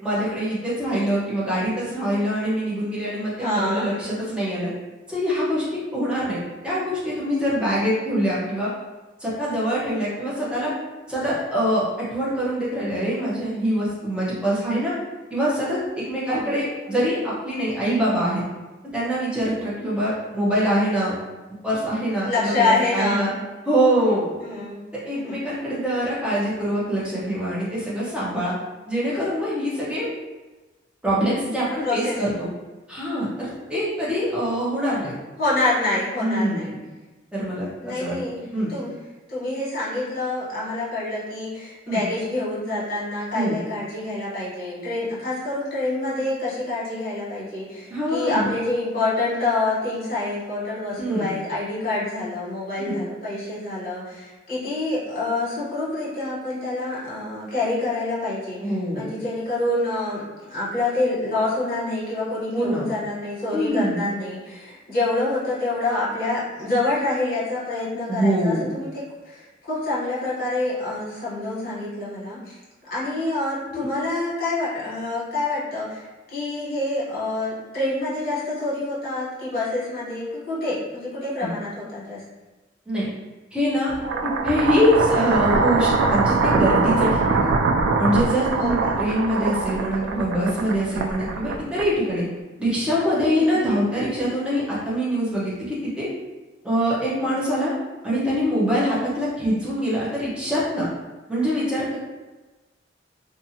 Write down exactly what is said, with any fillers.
माझ्याकडे इथेच राहिलं किंवा गाडीतच राहिलं आणि मी निघून गेले आणि मग ते मला हां. लक्षातच नाही आलं. तर ह्या गोष्टी होणार नाहीत. त्या गोष्टी तुम्ही जर बॅगेत ठेवल्या किंवा स्वतः जवळ ठेवल्या किंवा स्वतःला सतत अ, आठवण करून देत राहिलं, "अरे, माझी ही वस्तू माझी पर्स आहे ना?" किंवा सतत एकमेकांकडे जरी आपली नाही, आई-बाबा आहेत, तर त्यांना विचारत राहा, की "बाबा मोबाईल आहे ना? पर्स आहे ना? लक्ष तुझ्याकडे आहे ना? आहे ना?" हो. हं. तर एकमेकांकडे जरा काळजीपूर्वक लक्ष ठेवा आणि ते सगळं सांभाळा. जेणेकरून मग ही सगळी प्रॉब्लेम्स जे आपण फेस प्रोसेस करतो हां, तर ते कधी अ, होणार नाहीत. होणार नाही, होणार हं. नाही. तर मला नाही, असं नाही. वाटतं. हं. तू तुम्ही हे सांगितलं आम्हाला कळलं, की हं. बॅगेज घेऊन जाताना काय-काय हं. काळजी घ्यायला पाहिजे. ट्रेन खास करून ट्रेनमध्ये कशी काळजी घ्यायला पाहिजे, की हां. आपले जे इम्पोर्टंट अ, थिंग्स आहेत, इम्पोर्टंट वस्तू हं. आहेत, आयडी कार्ड झालं, मोबाईल हं. झालं, पैसे झालं, किती अ, सुखरूपरित्या आपण त्याला अ, कॅरी करायला पाहिजे. हो. म्हणजे जेणेकरून अ, आपलं ते लॉस होणार नाही किंवा कोणी हो ना. घेऊन जाणार नाही, चोरी हं. करणार नाही. जेवढं होतं तेवढं आपल्या जवळ राहील याचा प्रयत्न हो. करायचा. असं तुम्ही ते खूप चांगल्या प्रकारे अ, समजावून सांगितलं मला. आणि अ, तुम्हाला काय वा अ, काय वाटतं, की हे अ, ट्रेनमध्ये जास्त चोरी होतात, की बसेसमध्ये, की कुठे? म्हणजे कुठे हं. प्रमाणात होतात जास्त? नाही. हे ना कुठेही स होऊ शकतात जिथे गर्दीचं ठिकाण आहे. म्हणजे जर हो तुम्ही का? ट्रेनमध्ये असेल म्हणा किंवा बसमध्ये असेल म्हणा किंवा इतरही ठिकाणी. रिक्षामध्येही ना धावत्या रिक्षातूनही आता मी न्यूज बघितली, की तिथे अ, एक माणूस आला आणि त्याने मोबाईल हातातला खेचून गेला. आता रिक्षातनं. म्हणजे विचार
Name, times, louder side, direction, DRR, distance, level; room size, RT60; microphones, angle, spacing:
voice 1, 0.0-4.7 5.1-8.7 9.2-10.7 11.1-15.0 15.3-18.4 18.9-21.1 21.6-23.3 23.7-24.4 25.0-28.5 28.9-30.1 31.0-32.5 32.9-35.1 36.2-36.8 37.3-38.2 38.5-38.7 41.9-42.0 43.3-43.6 47.9-48.5 51.0-51.4 52.8-53.0 58.6-59.1 62.5-62.9 63.5-64.1 68.1-68.7 73.7-73.8 81.4-81.5 82.9-83.1 83.5-84.0 84.2-87.5 88.0-92.3 92.6-96.1 96.6-97.7 98.0-100.9 101.3-102.0, equal, 5° right, -8 dB, 0.8 m, -24 dB
voice 2, 3.4-3.9 16.3-16.5 22.2-23.3 24.4-25.4 31.8-32.2 35.4-36.7 37.8-38.4 38.7-38.9 39.3-72.6 72.9-82.2 88.6-89.0 93.3-93.6, left 2 dB, 50° left, -8 dB, 1.2 m, -27 dB
Earth's Crust Depressing, 83.9-92.2, right 4 dB, 70° right, 0.3 m, -22 dB
2.6 x 2.6 x 2.7 m, 1.2 s
head